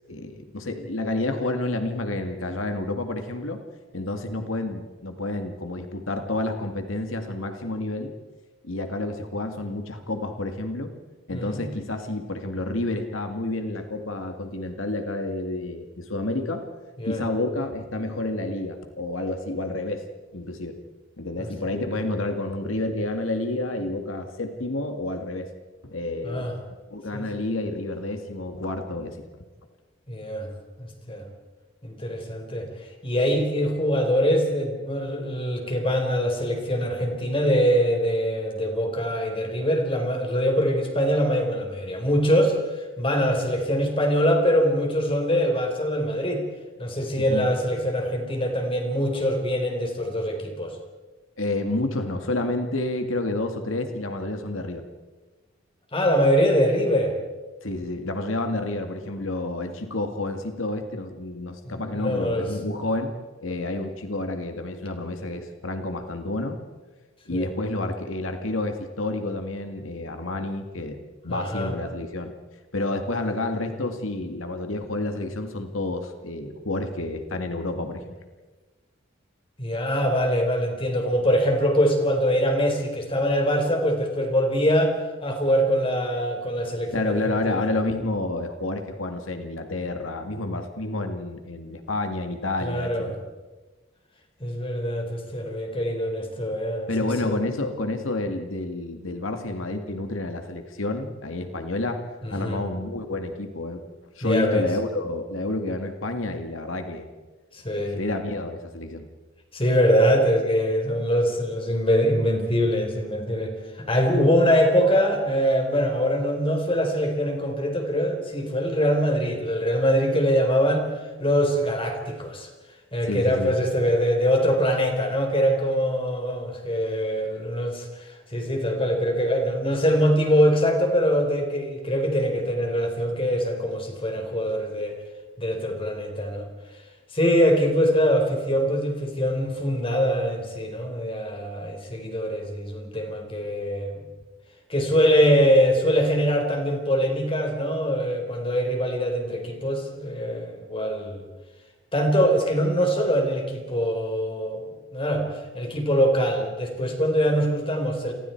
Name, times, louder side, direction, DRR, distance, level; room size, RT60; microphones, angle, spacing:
voice 1, 0.1-3.6 3.9-8.1 8.6-10.9 11.3-16.6 17.0-20.0 20.3-20.8 21.2-25.5 25.8-26.5 26.9-29.2 47.3-47.5 51.4-54.8 57.6-63.1 63.4-66.6 67.3-71.0 71.2-72.3 72.7-78.1 86.9-93.2 96.9-102.0 102.3-103.8 104.2-107.1 107.9-109.1 123.0-123.6, left 2 dB, 85° left, 5 dB, 2.2 m, -29 dB
voice 2, 11.3-11.7 17.0-17.3 21.4-21.5 26.2-26.6 27.1-27.3 30.1-30.5 30.8-31.3 31.8-32.7 33.0-46.4 46.8-50.8 55.9-57.1 61.6-62.5 67.3-67.5 71.3-71.7 79.6-85.0 85.2-87.7 92.6-93.1 94.4-97.3 102.2-102.6 104.2-104.6 107.5-108.0 109.5-120.9 121.2-122.5 122.9-135.0 135.4-136.5 137.1-144.0 144.7-151.2 151.9-154.6 154.9-155.3 155.5-158.1, equal, 25° left, 4 dB, 4.5 m, -23 dB
30.0 x 24.0 x 4.7 m, 1.2 s
head